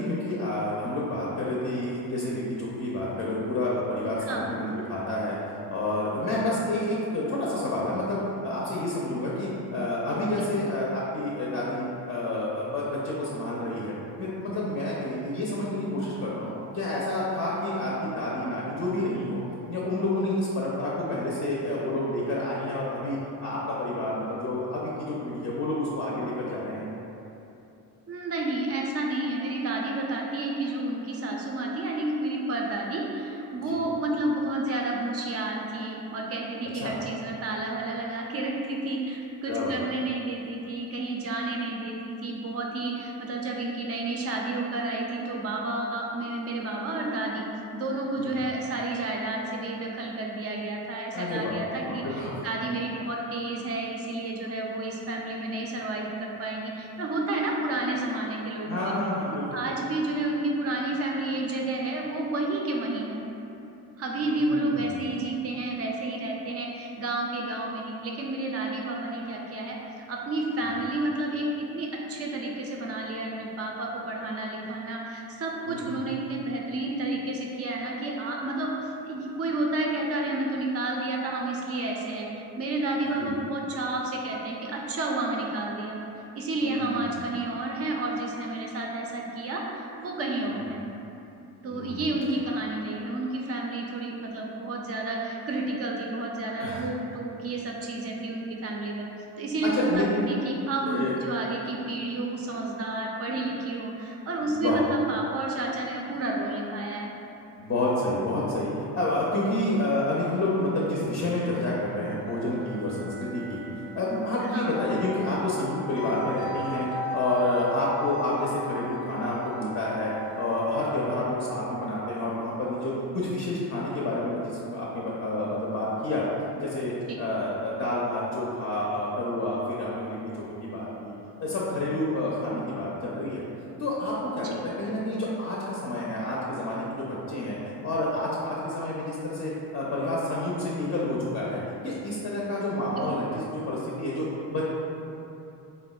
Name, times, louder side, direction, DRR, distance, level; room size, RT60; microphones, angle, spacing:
voice 1, 0.0-5.4 5.7-19.4 19.7-26.8 33.7-33.8 36.7-36.9 39.5-39.8 48.2-48.4 51.1-52.3 58.7-59.6 64.3-65.0 70.6-70.7 75.7-76.0 83.2-83.3 86.6-87.2 90.5-90.7 91.7-92.1 96.6-96.9 99.7-100.3 100.9-101.1 104.5-104.8 107.6-116.9 117.1-126.2 126.6-131.1 131.4-133.4 133.8-137.6 137.8-144.7, left 1 dB, 30° left, -5 dB, 0.5 m, -29 dB
voice 2, 28.1-47.5 47.7-58.9 59.3-63.2 64.0-86.0 86.3-90.8 91.6-99.1 99.4-107.1 114.4-114.7 127.1-127.2 134.4-134.6 142.9-143.1, right 2 dB, 35° right, -1 dB, 0.4 m, -30 dB
sound 1, 111.7-121.1, equal, 75° left, 0.7 m, -38 dB
3.4 x 2.0 x 2.2 m, 2.8 s
hypercardioid pair, 60°, 45 cm